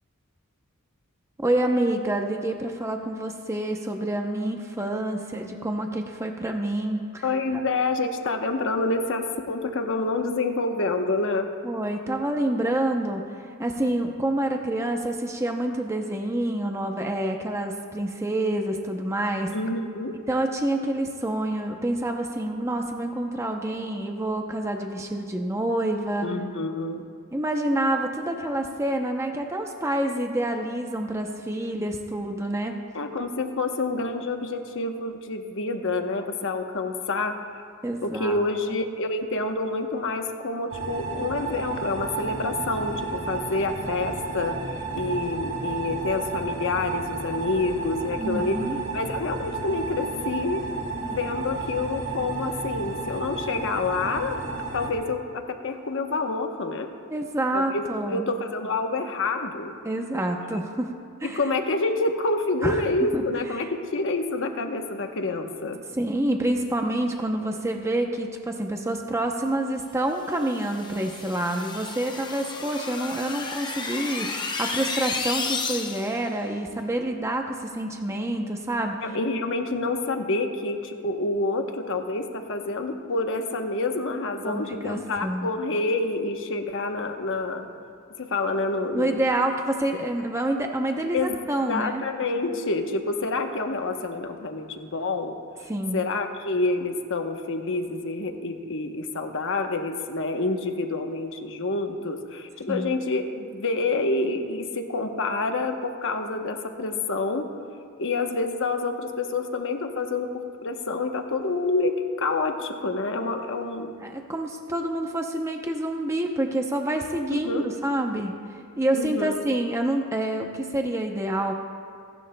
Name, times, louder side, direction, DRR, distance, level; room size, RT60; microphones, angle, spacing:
voice 1, 1.4-7.2 7.5-7.6 11.6-13.2 13.6-19.5 20.3-26.3 27.3-32.7 37.8-38.4 38.7-38.8 48.2-48.8 57.1-58.3 59.8-60.9 61.2-61.5 62.6-62.8 63.1-63.2 65.9-79.0 84.4-85.5 88.9-92.0 95.7-96.0 102.7-102.9 114.0-118.4 118.8-121.5, right 1 dB, 15° right, 2 dB, 0.6 m, -27 dB
voice 2, 7.2-11.5 19.5-20.2 26.2-27.0 32.9-37.4 38.0-44.6 44.9-48.6 48.9-50.6 51.0-54.4 54.7-56.9 57.5-59.7 61.3-65.8 79.0-87.7 88.2-89.2 91.1-95.4 95.9-107.5 108.0-113.9 117.3-117.7 118.9-119.4, left 3 dB, 60° left, 5 dB, 0.9 m, -28 dB
sound 1, 40.7-54.9, right 4 dB, 75° right, 1.7 m, -32 dB
sound 2, 70.3-76.3, left 4 dB, 20° left, 0.8 m, -32 dB
28.0 x 10.5 x 2.2 m, 2.4 s
head